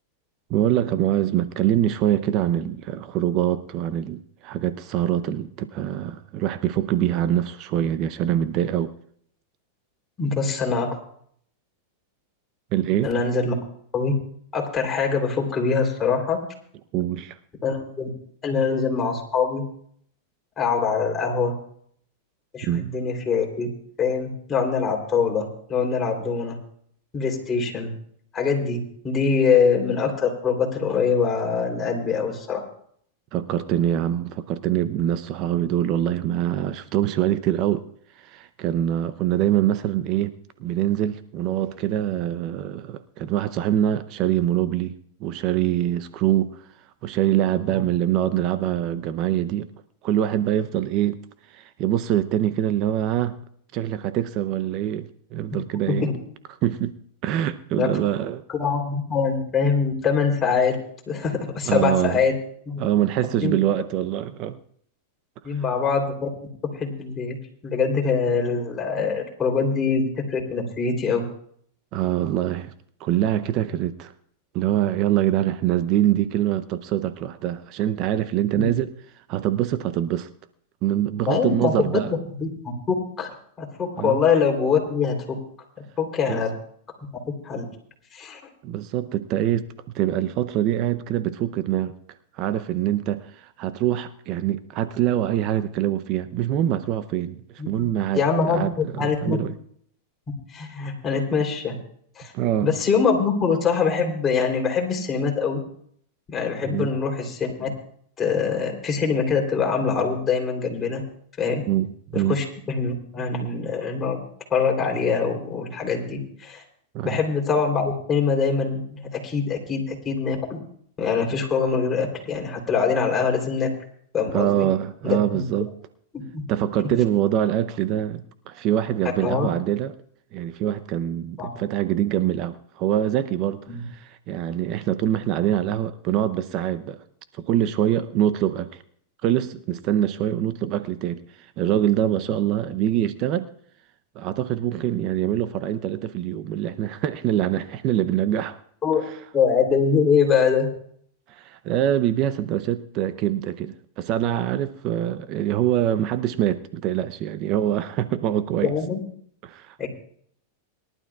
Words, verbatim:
بقول لك يا معاذ، ما تكلمني شوية كده عن الخروجات وعن الحاجات السهرات اللي بتبقى الواحد بيفك بيها عن نفسه شوية دي، عشان أنا متضايق أوي. بص انا الإيه؟ انا انزل مع اصحابي اكتر حاجه بفك بيها الصراحه. قول. ان أنا انزل مع اصحابي، اقعد على القهوه، نشوف مم. الدنيا فيها ايه، فاهم؟ نقعد نلعب طاوله، نقعد نلعب دومنه، بلاي ستيشن. الحاجات دي دي آه، من اكتر الخروجات القريبه لقلبي اوي الصراحه. فكرتني يا عم، فكرتني بالناس صحابي دول، والله ما شفتهمش بقالي كتير أوي. كان كنا دايما مثلا إيه بننزل ونقعد كده. آه، كان واحد صاحبنا شاري مونوبلي وشاري سكرو وشاري لعب بقى من اللي بنقعد نلعبها الجماعية دي. كل واحد بقى يفضل إيه، يبص للتاني كده اللي هو ها شكلك هتكسب ولا ايه، يفضل كده ايه. يبقى نفس بقى. القاعة، فاهم؟ ثمان ساعات سبع اه ساعات اه ما نحسش قاعدين بالوقت والله اه. مع بعض من الصبح بالليل. بجد كان ال- الخروجات دي بتفرق في نفسيتي أوي. اه والله كلها كده كانت. اللي هو يلا يا جدعان احنا نازلين، دي كلمة بتبسطك لوحدها عشان انت عارف اللي انت نازل هتتبسط هتتبسط من- بغض اه انت النظر هتتبسط، بقى. هتفك هتفك اه والله لو جواك دي هتفك هتفك يعني بس هتفك مفيش حل. بالظبط، انت ايه بتبقى الفترة دي قاعد كده بتفك دماغك، عارف ان انت هتروح يعني هتلاقوا اي حاجة تتكلموا فيها، مش مهم هتروحوا فين، مش مهم يا عم هت... هت... هن- هتعملوا هنتمشى ايه. هنتمشى اه بس يوم ما بنخرج بصراحة بحب، يعني بحب السينمات أوي. يعني بحب مم. نروح السينمات. آه، في سينما كده بتبقى عاملة عروض دايما جنبنا، فاهم؟ مم. مم. بنخش فيلم، هن- نقعد نتفرج عليها والحاجات دي. اه بحب طبعا بعد السينما دايما أكيد أكيد أكيد ناكل. يعني مفيش خروجة من غير أكل، يعني حتى لو قاعدين على القهوة لازم ناكل. فاهم قصدي؟ اه ده اه بالظبط. انت فكرتني بموضوع الاكل ده. في واحد جنب القهوة أه عندنا، يعني في واحد كان فتح جديد جنب القهوة، هو ذكي برضه. يعني احنا طول ما احنا قاعدين على القهوة بنقعد بالساعات بقى، فكل شوية نطلب أكل، خلص نستنى شوية ونطلب أكل تاني. الراجل ده ما شاء الله بيجي يشتغل، أعتقد ممكن يعني يعمل له فرعين ثلاثة في اليوم، اللي احنا احنا اللي هن- احنا اللي بننجحه. هو هو ده إيه بقى ده؟ ده بيبيع سندوتشات كبدة كده، بس أنا عارف آه، يعني هو محدش مات متقلقش، يعني هو هو كويس. فاهم؟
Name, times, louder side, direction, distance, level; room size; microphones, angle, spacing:
voice 1, 0.5-8.9 12.7-13.1 16.9-17.4 22.7-22.9 33.3-37.9 38.2-40.3 40.6-44.9 45.2-46.6 47.0-49.7 50.0-51.2 51.5-53.4 53.7-56.1 56.6-58.4 61.6-62.2 62.8-64.6 71.9-72.7 73.0-74.1 74.5-78.9 79.3-80.3 80.8-82.1 84.0-84.2 86.3-86.4 88.6-89.7 89.9-91.9 92.4-99.5 102.3-102.7 106.6-106.9 111.7-112.4 116.9-117.2 124.3-125.7 126.5-130.0 130.3-137.0 137.3-138.8 139.2-143.5 144.2-148.6 151.3-158.7 159.4-159.9, right 12 dB, 45° right, 0.7 m, -24 dB
voice 2, 10.2-11.0 13.0-13.5 13.9-14.1 14.5-16.4 17.6-18.1 18.4-19.7 20.6-21.5 22.5-23.7 24.0-26.6 27.1-27.9 28.3-32.6 47.7-47.8 55.9-56.1 57.8-57.9 58.5-60.8 61.1-62.3 62.6-62.8 63.4-63.6 65.4-66.3 66.7-67.4 67.6-71.2 78.5-78.6 81.3-81.9 82.4-82.7 83.2-83.3 83.6-85.4 86.0-86.5 87.4-87.6 88.1-88.4 97.6-97.8 98.1-99.4 100.5-101.8 102.2-102.3 102.6-105.6 106.3-107.7 108.2-111.0 111.4-111.6 112.1-114.2 114.5-116.6 117.0-120.6 121.0-123.7 124.1-124.7 125.0-125.4 126.3-126.4 129.2-129.5 131.4-131.6 133.7-133.8 148.8-149.0 149.3-150.7 158.6-159.0 159.8-159.9, left 5 dB, 25° left, 3.4 m, -23 dB
23.0 x 12.0 x 2.4 m
hypercardioid pair, 120°, 0 cm